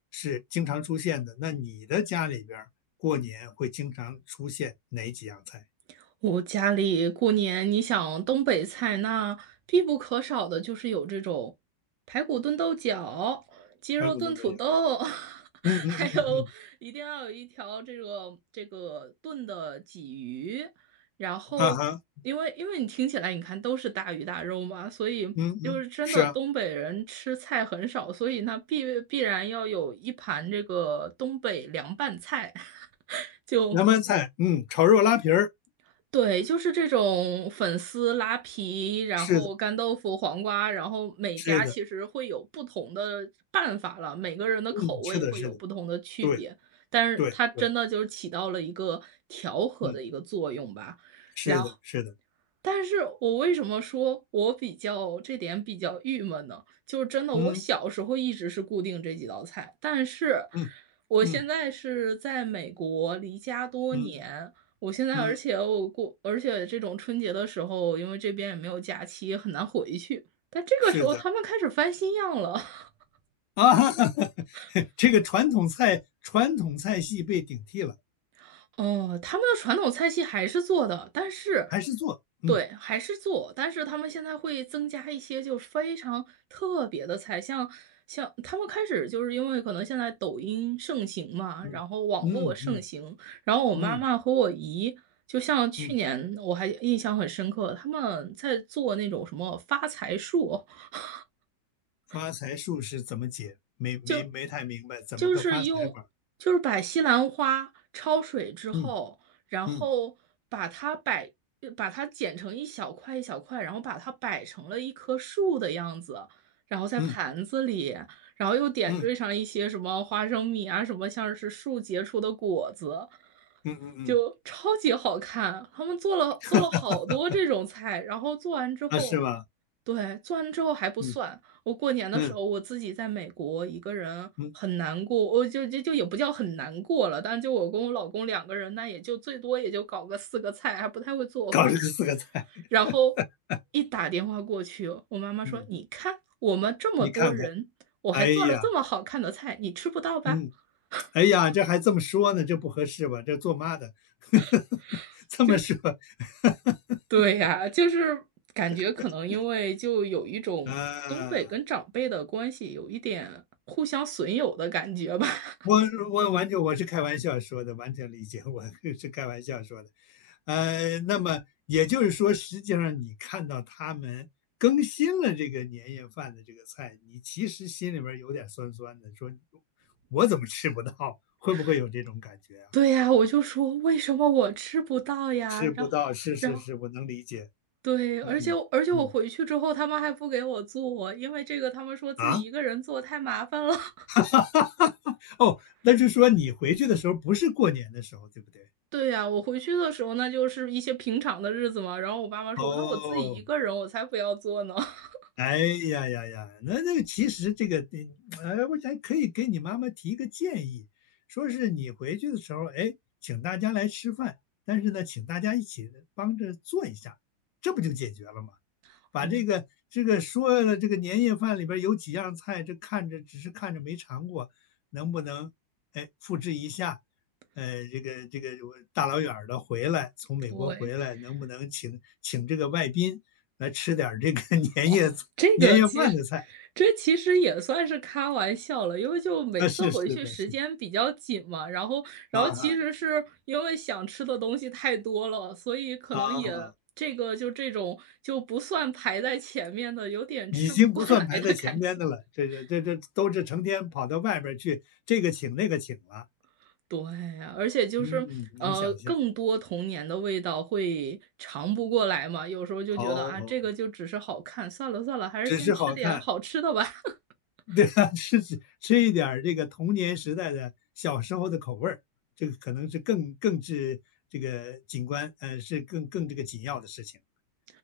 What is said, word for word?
是经常出现的，那你的家里边儿过年会经常出现哪几样菜？我家里过年，你想东北菜，那必不可少的就是有这种排骨炖豆角、鸡排肉炖骨炖豆角。土豆，嗯嗯还有嗯嗯嗯。一定要有一条这个这个炖的鲫鱼。然后啊哈。因为因为你听起来你看都是大鱼大肉嘛，所以嗯嗯，就是真是啊。的东北人吃菜很少，所以那必必然要有一盘这个东北凉拌菜。就凉拌菜，嗯，炒肉拉皮儿。对，就是这种粉丝拉皮，然是的。后干豆腐、黄瓜，然后每家是的。其实会有不同的办法了，每个人的口嗯，是味会有的是的。不同的区对，别。但是对对。它真的就起到了一个调和嗯。的一个作用吧。是然后的是的。但是我为什么说我比较这点比较郁闷呢？就是真的我嗯。小时候一直是固定这几道菜，但是嗯，我现嗯。在是在美国离家多嗯。年，我现在而嗯。且我过而且这种春节的时候，因为这边也没有假期，也很难回去。但这个时候是的。他们开始翻新样了。啊，这个传统菜传统菜系被顶替了。哦，他们的传统菜系还是做的，但是还是做，嗯。对，还是做，但是他们现在会增加一些就非常特别的菜，像像他们开始就是因为可能现在抖音盛行嘛，嗯，然后网络嗯嗯。盛行，然后我妈嗯。妈和我姨，就像去嗯。年我还印象很深刻，他们在做那种什么发财树。发财树是怎么解？没没就没太明白，怎么就个是用发财法儿？就是把西兰花焯水之嗯，后，然嗯。后把它摆把它剪成一小块一小块，然后把它摆成了一棵树的样子，然后在嗯。盘子里，然后又点嗯。缀上一些什么花生米啊，什么像是树结出的果子。嗯嗯嗯。就超级好看，他们做了做了好多这种菜，然后做完之啊，是后吗？对，做完之后还不嗯。算，我过年的时嗯。候我自己在美国一个人嗯。很难过，我就就就也不叫很难过了，但就我跟我老公两个人，那也就最多也就搞个四个菜，还不太会做饭。搞了个四个菜。然后一打电话过去，我妈妈说：嗯。“你看，我们这么你看看，多人，我还做了哎呀。这么好看的菜，你吃不到吧？”嗯，哎呀，这还这么说呢，这不合适吧，这做妈的，这么就说。对呀，就是感觉可能因为就有一种东北啊。跟长辈的关系有一点互相损友的感觉吧。我我完全我是开玩笑说的，完全理解，我是开玩笑说的。呃，那么也就是说，实际上你看到他们更新了这个年夜饭的这个菜，你其实心里边儿有点酸酸的，说我怎么吃不到，会不会有这种感觉啊？对呀，我就说为什么我吃不到呀，然后吃不到，是然后是是，我能理解。对，而且嗯，而且我嗯。回去之后，他们还不给我做，因为这个他们说自己啊？一个人做太麻烦了。哦，那就说你回去的时候不是过年的时候，对不对？对呀，我回去的时候那就是一些平常的日子嘛，然后我爸妈说：“那我自己一哦。个人，我才不要做呢。”哎呀呀呀，那那个其实这个，呃，我想可以给你妈妈提一个建议，说是你回去的时候，哎，请大家来吃饭，但是呢，请大家一起帮着做一下，这不就解决了吗？把这哦。个这个说了这个年夜饭里边儿有几样菜，这看着只是看着没尝过，能不能，哎，复制一下？呃，这个这个我大老远儿的回来，从美国对。回来，能不能请请这个外宾来吃点儿这个年夜菜这年夜个其实饭的菜。这其实也算是开玩笑了，因为就每啊，次是回去时是的是。间比较紧嘛，然后然后其啊哈。实是因为想吃的东西太多了，所以可能也啊。这个就这种就不算排在前面的，有点已经不吃不过算排在前来的感觉。边的了，这这这这都是成天跑到外边儿去，这个请那个请了。对，而且就是，嗯，能呃，想象。更多童年的味道会尝不过来嘛，有时候就觉得，啊，这个哦。就只是好看，算了算了，还是只是先吃好看。点好吃的吧。对啊，吃吃吃一点儿这个童年时代的小时候的口味儿，这个可能是更更是这个紧关呃，是更更这个紧要的事情。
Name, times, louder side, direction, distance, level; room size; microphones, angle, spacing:
voice 1, 0.1-2.6 3.0-5.6 14.0-14.4 15.6-16.4 21.6-22.0 25.4-25.8 26.1-26.3 33.7-35.5 39.2-39.5 41.4-41.7 44.7-45.6 46.2-46.4 47.2-47.3 49.8-49.9 51.4-52.1 57.3-57.6 60.5-60.7 61.2-61.4 63.9-64.1 65.1-65.3 70.9-71.1 73.6-77.9 81.7-82.2 82.4-82.6 91.6-91.8 92.2-92.8 93.8-94.0 95.8-95.9 102.1-103.5 103.8-105.9 108.7-108.9 109.7-109.8 117.0-117.1 118.9-119.0 123.6-124.1 126.5-126.8 127.1-127.2 128.9-129.4 131.0-131.1 132.1-132.3 134.4-134.5 141.5-142.4 145.4-145.6 147.0-147.5 148.1-148.6 150.3-150.5 151.1-153.9 154.3-154.6 155.2-155.9 156.2-156.8 160.7-161.4 165.7-169.9 170.5-171.4 171.7-174.3 174.6-179.4 180.1-181.1 181.4-182.7 185.5-187.5 188.2-188.5 192.2-192.4 194.1-195.6 195.8-198.1 198.5-198.6 202.6-203.4 205.4-210.8 211.4-212.9 213.2-214.3 214.7-215.9 216.2-217.1 217.6-218.5 219.1-219.6 219.9-224.5 224.9-225.5 225.9-227.0 227.6-232.0 232.2-233.2 233.6-235.1 235.6-236.4 239.6-240.2 242.3-242.7 246.1-246.7 250.5-254.8 255.1-256.2 258.0-259.1 263.0-263.5 265.5-266.2 267.7-268.6 268.8-270.7 271.0-272.0 272.4-274.0 274.3-277.1, left 11 dB, 70° left, 1.2 m, -27 dB
voice 2, 6.2-11.5 12.1-20.7 21.2-21.8 22.2-25.3 25.6-33.8 36.1-46.5 46.9-51.7 52.6-56.6 56.9-60.8 61.1-64.5 64.8-70.2 70.5-72.9 74.6-74.7 78.4-81.7 82.5-86.2 86.5-95.0 95.3-101.2 102.1-102.2 104.1-104.3 105.2-105.9 106.4-109.1 109.5-110.1 110.5-111.3 111.6-116.3 116.7-123.1 124.1-129.2 129.9-131.4 131.7-134.3 134.5-141.7 142.7-143.2 143.7-147.6 148.0-150.4 150.9-151.1 154.9-155.0 155.5-155.6 157.1-158.2 158.6-160.8 161.1-163.4 163.7-165.6 181.5-181.6 182.7-185.9 186.4-186.6 187.8-194.1 198.9-205.2 219.2-219.4 230.5-230.9 234.9-235.1 235.4-236.1 236.8-246.7 247.0-251.8 256.9-267.1, right 9 dB, 70° right, 1.3 m, -29 dB
4.0 x 2.5 x 2.8 m
omnidirectional pair, 2.2 m